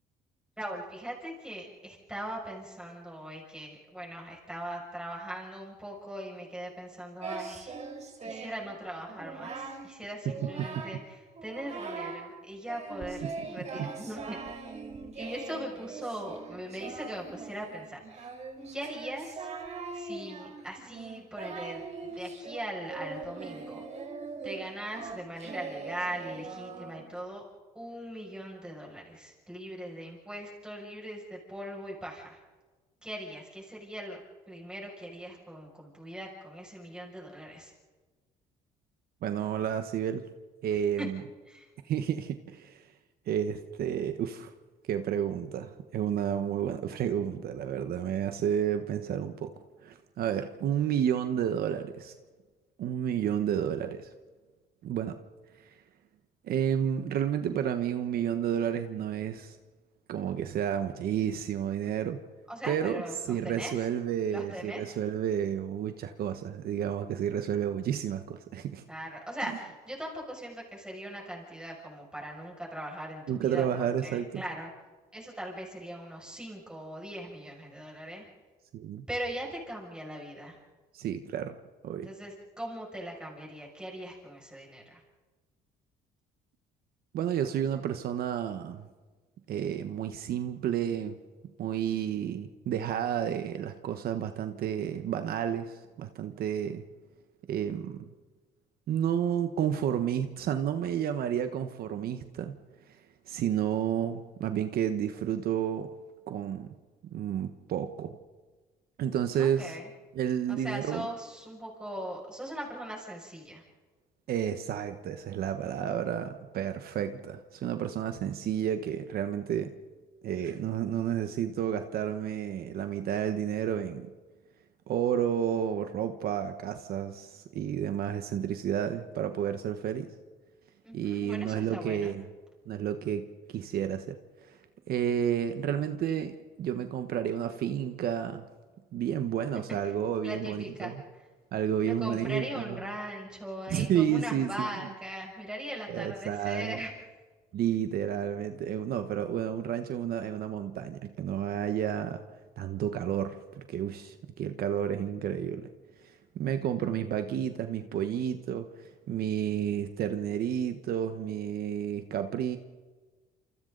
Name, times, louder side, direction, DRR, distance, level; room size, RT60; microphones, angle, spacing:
voice 1, 0.6-7.8 8.2-14.4 14.8-14.9 15.1-18.3 18.7-19.5 19.9-23.8 24.4-27.4 27.7-32.4 33.0-34.2 34.5-37.7 41.0-41.1 41.5-41.7 62.5-63.8 64.3-64.9 68.9-74.7 75.1-78.3 79.1-80.6 82.0-85.0 109.4-109.9 110.5-113.6 130.8-132.1 140.2-140.9 141.8-146.9, right 1 dB, 5° right, -2 dB, 6.7 m, -40 dB
Singing, 7.2-8.7 9.1-9.9 10.2-11.0 11.4-12.2 12.7-27.2, right 4 dB, 40° right, 3.8 m, -41 dB
voice 2, 39.2-40.2 40.6-41.2 41.9-42.9 43.3-44.5 44.9-49.5 49.8-52.1 52.8-54.1 54.8-55.2 55.6-55.7 56.4-59.6 60.1-62.2 62.6-68.8 73.3-74.4 78.7-79.0 80.9-81.5 81.8-82.1 87.1-88.9 89.5-91.2 91.6-96.8 97.5-98.1 98.9-102.6 103.3-105.9 106.3-106.7 107.1-108.2 109.0-109.8 110.1-111.1 114.3-119.7 120.2-124.1 124.9-130.1 130.9-132.2 132.7-134.2 134.5-134.6 134.9-138.4 138.9-141.0 141.5-142.8 143.7-144.7 145.9-146.8 147.5-152.2 152.6-155.7 156.0-162.6, right 9 dB, 65° right, 8 dB, 1.3 m, -31 dB
28.5 x 28.0 x 4.0 m, 1.3 s
cardioid pair, 110°, 17 cm